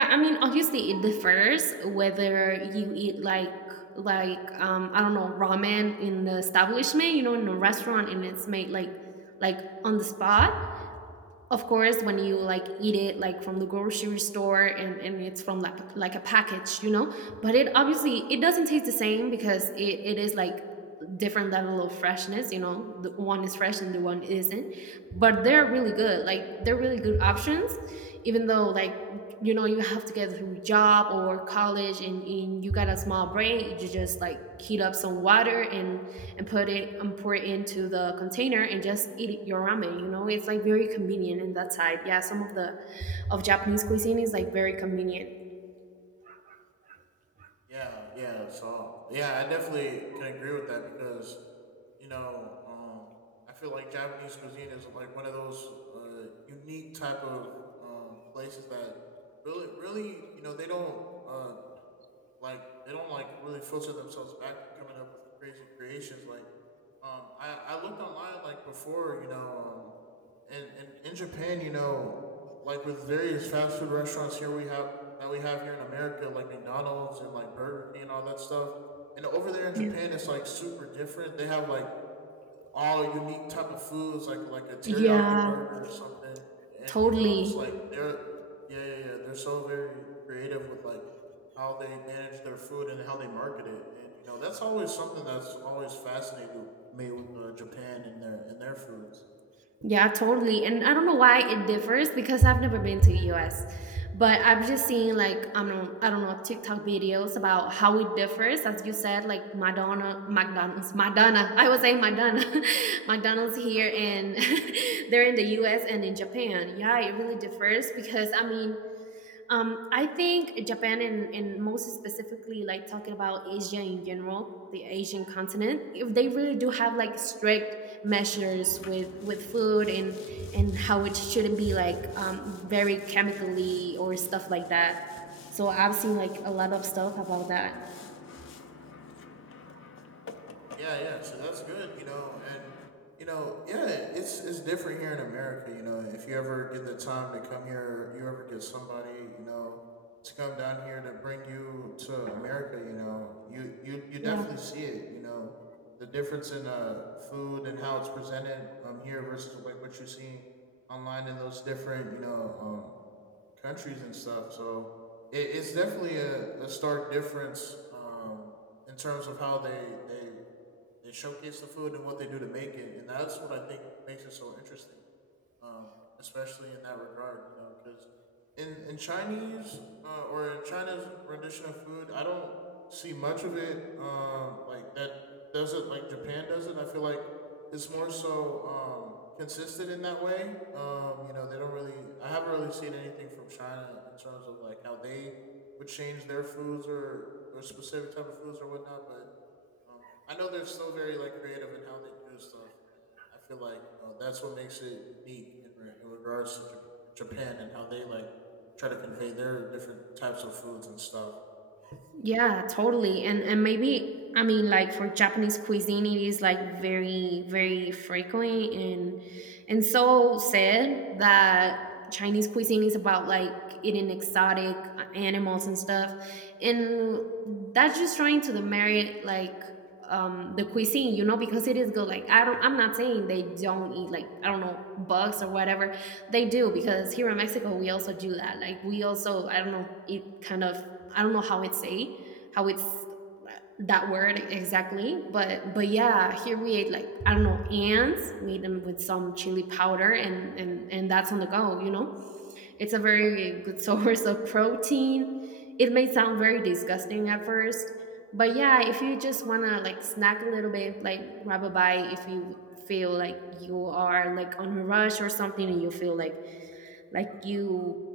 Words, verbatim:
I mean, obviously it differs whether you eat like like um I don't know, ramen in the establishment, you know, in a restaurant, and it's made like like on the spot. Of course, when you like eat it like from the grocery store, and, and it's from like like a package, you know. But it obviously it doesn't taste the same because it, it is like different level of freshness, you know. The one is fresh and the one isn't. But they're really good. Like they're really good options, even though like you know you have to get through job or college, and, and you got a small break, you just like heat up some water and and put it and pour it into the container and just eat your ramen, you know. It's like very convenient in that side. Yeah, some of the of Japanese cuisine is like very convenient. Yeah, yeah. So yeah, I definitely can agree with that because you know, um, I feel like Japanese cuisine is like one of those uh, unique type of um, places that really, really, you know, they don't uh, like they don't like really filter themselves back from coming up with crazy creations. Like, um, I I looked online like before, you know, um, and and in Japan, you know, like with various fast food restaurants here we have that we have here in America, like McDonald's and like Burger King and all that stuff. And over there in Yeah. Japan, it's like super different. They have like all unique type of foods, like like a teriyaki Yeah, burger or something. And you know, it's like totally. they're yeah, yeah, yeah. They're so very creative with like how they manage their food and how they market it. And you know, that's always something that's always fascinated me with uh, Japan and their and their foods. Yeah, totally. And I don't know why it differs because I've never been to U S. But I've just seen like I don't know, I don't know TikTok videos about how it differs, as you said, like Madonna, McDonald's, Madonna. I was saying Madonna, McDonald's here, and they're in the U S and in Japan. Yeah, it really differs because I mean, um, I think Japan, and, and most specifically, like talking about Asia in general, the Asian continent, if they really do have like strict measures with with food, and and how it shouldn't be like um, very chemically or stuff like that. So I've seen like a lot of stuff about that. Yeah, yeah. So that's good, you know, and you know, yeah, it's it's different here in America. You know, if you ever get the time to come here, you ever get somebody, you know, to come down here to bring you to America, you know, you you you Yeah. definitely see it. You know, the difference in uh food and how it's presented um here versus like what you're seeing online in those different, you know, um countries and stuff. So it, it's definitely a, a stark difference um in terms of how they they they showcase the food and what they do to make it, and that's what I think makes it so interesting, um, especially in that regard. You know, because in in Chinese uh, or in China's rendition of food, I don't see much of it um, like that does it like Japan does it. I feel like it's more so um, consistent in that way. Um, you know, they don't really. I haven't really seen anything from China in terms of like how they would change their foods or or specific type of foods or whatnot, but um, I know they're still very like creative in how they do stuff, and I feel like you know that's what makes it unique in, re- in regards to Jap- Japan and how they like try to convey their different types of foods and stuff. Yeah, totally. And and maybe I mean like for Japanese cuisine it is like very very frequent, and and so said that Chinese cuisine is about like eating exotic animals and stuff. And that's just trying to merit like um the cuisine, you know, because it is good. Like I don't I'm not saying they don't eat like I don't know bugs or whatever. They do, because here in Mexico we also do that. Like we also I don't know eat kind of I don't know how it's say how it's that word exactly, but but yeah, here we ate like I don't know ants. We ate them with some chili powder, and and and that's on the go. You know, it's a very good source of protein. It may sound very disgusting at first, but yeah, if you just wanna like snack a little bit, like grab a bite. If you feel like you are like on a rush or something, and you feel like like you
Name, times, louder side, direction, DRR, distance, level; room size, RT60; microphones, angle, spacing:
voice 1, 0.0-8.9 9.4-9.6 9.8-10.6 11.5-20.5 21.0-45.3 46.3-46.4 79.8-79.9 84.9-85.5 86.9-87.5 99.8-118.8 119.3-121.9 122.5-124.5 124.7-127.6 128.0-135.0 135.6-137.9 152.3-152.6 154.2-154.5 168.0-168.1 200.0-200.1 212.1-214.0 214.3-221.8 222.1-223.5 223.8-229.7 230.0-240.8 241.1-242.1 242.5-242.8 243.4-252.1 252.6-255.3 255.8-257.8 258.3-262.6 262.9-266.3 266.8-268.0, right 5 dB, 40° right, 10 dB, 0.4 m, -26 dB
voice 2, 47.7-51.4 52.0-53.1 53.5-57.5 57.8-58.9 59.4-61.0 61.2-61.6 62.4-62.6 62.9-65.1 65.4-66.4 67.0-69.9 70.5-72.2 72.6-74.9 75.2-78.7 79.2-81.8 82.7-86.5 86.7-88.2 88.7-91.0 91.6-96.7 96.9-99.0 113.7-114.0 140.8-142.7 143.2-149.8 150.2-155.5 156.0-160.4 160.9-162.9 163.6-164.9 165.3-168.5 168.9-170.4 171.0-174.8 175.6-175.9 176.2-178.0 178.6-182.5 182.9-185.1 185.5-187.2 187.7-189.1 189.4-195.3 195.9-199.3 199.9-200.0 200.3-202.7 203.5-205.0 205.2-206.6 207.2-208.3 208.8-211.3, right 3 dB, 80° right, 3 dB, 0.6 m, -36 dB
Boat Water vehicle, 128.1-142.9, left 4 dB, 65° left, 0.5 m, -48 dB
15.5 x 5.5 x 4.1 m, 2.6 s
head